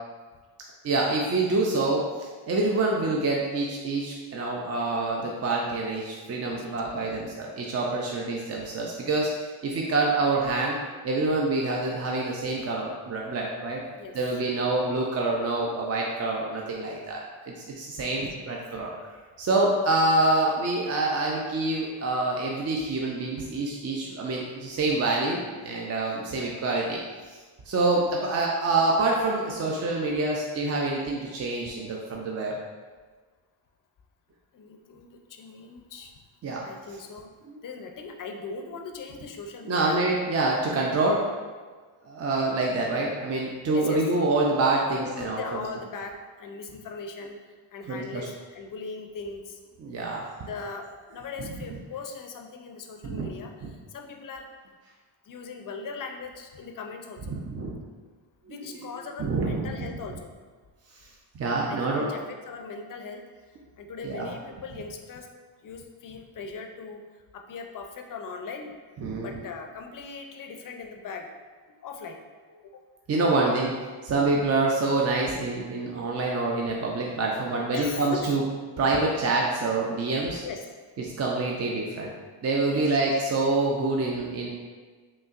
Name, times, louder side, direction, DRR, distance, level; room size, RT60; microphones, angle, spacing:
voice 1, 0.8-10.8 11.0-13.8 14.1-18.9 19.4-27.4 27.6-32.6 36.4-36.6 37.5-37.6 39.7-41.3 42.1-45.6 47.9-48.3 49.8-50.4 51.4-51.5 53.0-53.3 57.3-57.8 58.5-58.9 59.2-59.9 60.9-61.1 61.3-62.1 64.0-64.3 69.0-69.3 73.1-73.7 74.0-78.4 78.8-80.4 81.0-82.1 82.4-84.5, right 2 dB, 35° right, -2 dB, 0.4 m, -26 dB
voice 2, 6.5-7.4 13.9-14.2 18.1-18.3 34.5-36.1 36.6-37.3 37.6-40.0 43.7-44.0 44.9-49.6 50.4-54.5 55.3-57.3 58.5-60.3 61.7-63.2 63.8-65.3 65.6-67.0 67.3-68.7 69.2-71.3 71.8-72.2 72.6-72.7 77.7-78.4 80.4-80.7 82.7-83.1, left 4 dB, 45° left, 3 dB, 0.5 m, -39 dB
5.3 x 3.0 x 2.4 m, 1.4 s
cardioid pair, 120°, 49 cm